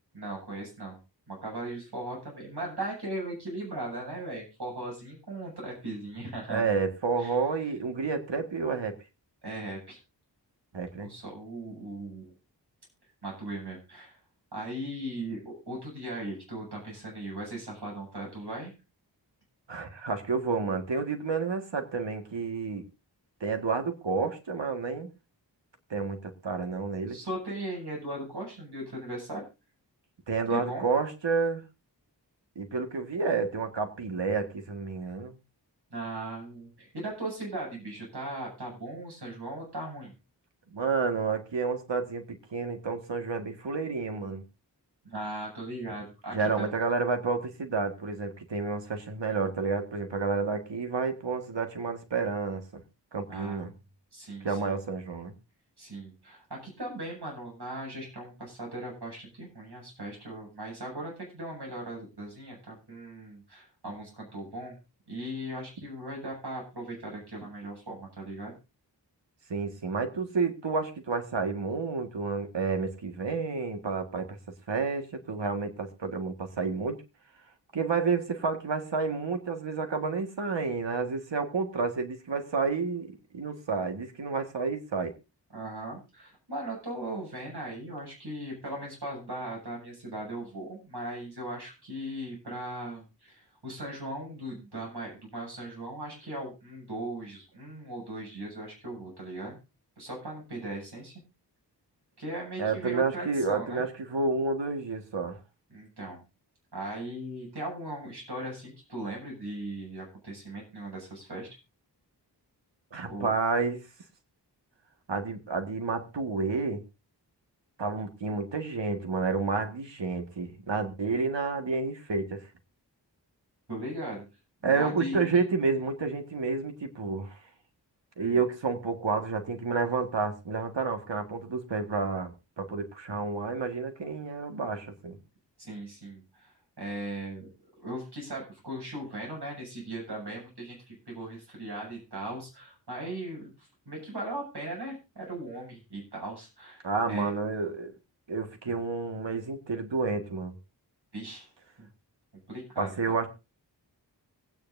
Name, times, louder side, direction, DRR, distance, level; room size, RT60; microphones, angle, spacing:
voice 1, 0.1-1.0 1.3-6.8 7.2-7.4 9.4-10.0 11.0-12.3 13.2-14.2 14.5-18.7 27.1-29.5 30.5-30.8 35.9-40.1 45.0-46.7 53.3-53.7 54.1-54.8 55.8-64.8 65.1-68.6 85.5-99.6 100.0-101.1 102.2-103.8 105.7-106.2 106.7-111.5 113.1-113.3 123.7-124.3 124.6-125.3 128.2-128.4 135.6-137.5 137.8-147.3 151.1-151.5 151.8-151.9 152.5-153.2, right 1 dB, 65° right, -2 dB, 7.7 m, -38 dB
voice 2, 6.5-9.0 10.7-11.1 19.7-22.8 23.4-25.1 25.9-27.2 30.3-31.6 32.5-35.3 40.7-44.4 46.3-52.8 53.1-53.7 54.4-55.3 69.5-74.4 74.7-77.0 77.7-83.1 83.3-85.1 102.6-105.4 112.9-113.8 115.1-116.8 117.8-122.4 124.6-127.4 128.2-135.2 146.8-147.9 148.3-150.5 152.8-153.3, right 4 dB, 90° right, 5 dB, 1.8 m, -30 dB
24.5 x 9.2 x 2.6 m, 0.28 s
wide cardioid pair, 70°, 42 cm